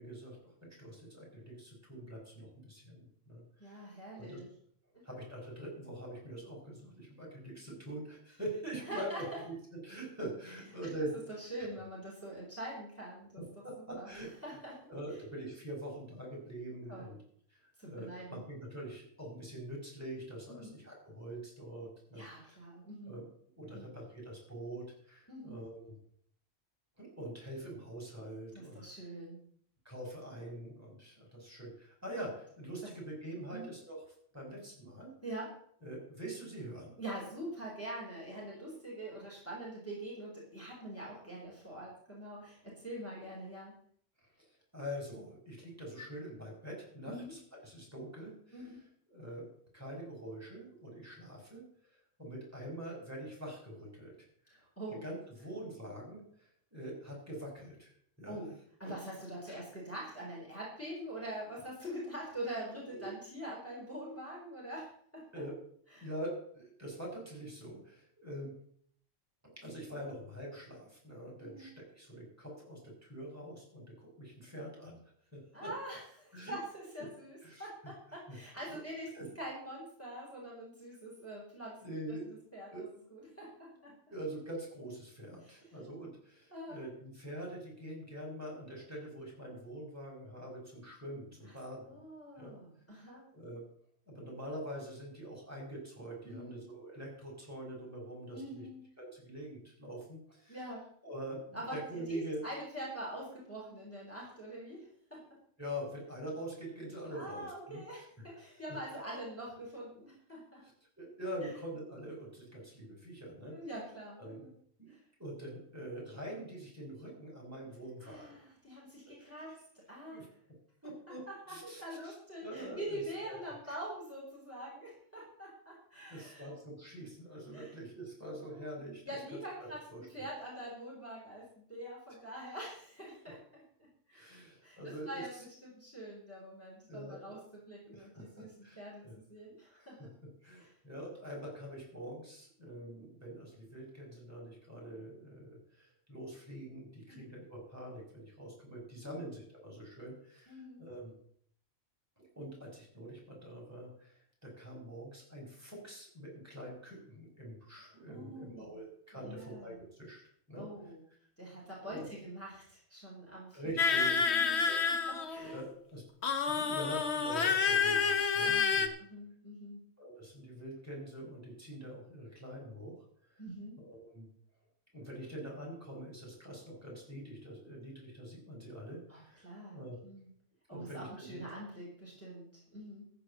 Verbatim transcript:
wie gesagt, ach Mensch, du hast jetzt eigentlich nichts zu tun, bleibst du noch ein bisschen. Ne? Ja, herrlich. Und habe ich nach der dritten Woche habe ich mir das auch gesagt, ich habe eigentlich nichts zu tun, ich bleibe noch ein bisschen. Und Das dann, ist doch schön, wenn man das so entscheiden kann. Das ist doch super. äh, da bin ich vier Wochen dran geblieben Toll. und Zu äh, mache bleiben. mich natürlich auch ein bisschen nützlich, das heißt, ich Mhm. hacke Holz dort, ne? Ja, klar. Mhm. äh, oder repariere das Boot Mhm. ähm, und helfe im Haushalt Das ist doch und schön. kaufe ein und ja, das ist schön. Ah ja, eine Das, lustige Begebenheit ist mhm. noch beim letzten Mal. Ja. Äh, willst du sie hören? Ja, super gerne. Ja, eine lustige oder spannende Begegnung, die hat man ja auch gerne vor Ort. Genau. Erzähl mal gerne, ja. Also, ich liege da so schön in meinem Bett nachts, Mhm. es ist dunkel, Mhm. äh, keine Geräusche und ich schlafe und mit einmal werde ich wachgerüttelt. Der Oh, ganze Wohnwagen äh, hat gewackelt. Ja. oh. An was hast du da zuerst gedacht? An ein Erdbeben oder was hast du gedacht? Oder rüttelt da 'n Tier an deinem Wohnwagen, oder? Äh, ja, das war tatsächlich so. Ähm, also ich war ja noch im Halbschlaf, ne, und dann Mhm. stecke ich so den Kopf aus der Tür raus und dann guckt mich ein Pferd an. Ah, das ist ja süß. Also wenigstens kein Monster, sondern 'n süßes, äh, Äh, pflanzenfressendes Pferd, das ist gut. Also ganz großes Pferd. Also und äh, Ah. die Pferde, die gehen gern mal an der Stelle, wo ich meinen Wohnwagen habe, zum Schwimmen, zum Ach Baden. Ja. so. Aha. Äh, aber normalerweise sind die auch eingezäunt. Die haben da Mhm. so Elektrozäune drumherum, dass die nicht durch die Mhm. ganze Gegend laufen. Ja. Aber der Aber di dieses Kollege, eine Pferd war ausgebrochen in der Nacht, oder wie? ja, wenn einer rausgeht, gehen sie alle raus, Ah, okay. ne? Die haben also alle 'n Loch gefunden. Äh, ja, die kommen alle und sind ganz liebe Viecher, ne? Ja klar. Ähm, Mhm. und dann äh, reiben die sich den Rücken an meinem Wohnwagen. Ah, die haben sich gekratzt. Ah. Ist ja lustig. Ja, Wie die das Bären am Baum sozusagen. das war zum Schießen. Also wirklich, es war so herrlich, Ja, das kannst du lieber dir gar nicht kratzt 'n vorstellen. Pferd an deinem Wohnwagen als 'n Bär, von daher. Also Das war ja es bestimmt schön, der Moment, da mal ja, rauszublicken und die süßen Pferde zu sehen. ja, und einmal kam ich morgens, ähm, wenn also die Wildgänse da nicht grade äh, losfliegen, die kriegen dann Mhm. immer Panik, wenn ich rauskomme. Die sammeln sich da immer so schön. Mhm. Ähm, und als ich neulich mal da war, da kam morgens ein Fuchs mit 'nem kleinen Küken im Sch im im Oh, Maul, kam der ja. vorbeigezischt, ne? Oh, der hat da Beute Ja, gemacht, schon am frühen richtig. Morgen. Ja, das die übernachten da ja in der Regel, ne? Mhm, mhm, mhm. Ja, das sind die Wildgänse und die ziehen da auch ihre Kleinen hoch. Mhm. Ähm, und wenn ich denn da ankomme, ist das Gras noch ganz niedrig, das äh, niedrig, da sieht man sie alle. Oh, klar. Ähm, Mhm. Oh, und ist wenn auch ich 'n dann schöner Anblick bestimmt. Mhm.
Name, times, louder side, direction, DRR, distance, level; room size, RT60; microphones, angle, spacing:
voice 1, 0.0-4.4 5.0-9.1 9.4-11.1 13.4-14.6 14.9-17.2 17.5-22.6 23.1-23.2 23.6-26.0 27.0-28.8 29.9-34.0 34.3-35.1 35.8-36.9 44.4-44.5 44.7-48.6 49.1-49.5 49.7-51.6 52.2-54.1 54.5-54.6 55.0-57.9 58.2-58.4 58.8-58.9 59.5-59.6 62.9-63.1 65.3-65.6 66.0-68.5 69.6-75.7 76.3-76.5 77.4-77.7 78.3-78.4 78.7-78.8 79.1-79.3 81.8-82.3 82.7-82.8 84.1-92.0 92.4-92.5 92.9-93.6 94.1-98.6 99.0-100.6 101.0-102.4 105.6-108.1 108.4-108.8 110.6-110.7 111.0-113.6 114.2-114.4 114.8-114.9 115.2-118.4 119.2-119.6 120.1-120.3 120.8-121.2 121.5-122.1 122.4-123.4 123.7-123.8 126.1-129.2 129.6-130.2 134.1-135.4 136.9-137.4 137.9-139.1 139.7-140.1 140.4-151.1 152.4-160.2 160.5-160.7 161.8-162.1 163.5-164.3 164.6-164.8 165.4-166.0 166.5-168.9 170.0-173.0 173.3-173.4 173.8-174.3 174.9-180.0 180.7-181.4, right 1 dB, 10° right, -3 dB, 5.4 m, -45 dB
voice 2, 3.6-4.5 4.9-5.0 8.9-9.4 11.4-13.4 14.0-14.1 14.4-14.8 16.9-17.1 17.8-18.4 20.5-20.7 22.1-23.2 23.7-23.9 25.3-25.6 28.5-29.4 32.8-32.9 33.5-33.7 35.2-35.5 37.0-43.7 47.1-47.3 48.5-48.8 54.5-55.0 58.3-58.5 58.8-64.9 65.1-65.2 65.9-66.1 71.4-71.7 75.5-79.1 79.3-81.8 82.5-83.9 85.4-85.6 86.5-86.8 91.4-91.5 91.8-93.2 96.2-96.7 98.3-98.8 100.5-100.9 101.5-105.2 107.1-110.6 113.5-114.5 114.9-115.0 118.0-119.6 119.9-120.3 121.1-126.5 127.5-127.7 128.4-128.7 129.0-138.5 138.8-140.0 140.6-140.7 142.7-142.9 147.1-147.3 149.0-149.3 150.5-150.9 158.1-158.8 159.1-159.8 160.5-161.0 161.4-165.6 168.4-169.8 173.4-173.8 179.1-180.3 180.7-183.1, right 1 dB, 10° left, -5 dB, 4.7 m, -45 dB
sound 1, 163.8-165.6 166.2-168.9, left 5 dB, 60° left, 1.3 m, -29 dB
14.0 x 5.2 x 8.4 m, 0.63 s
omnidirectional pair, 1.3 m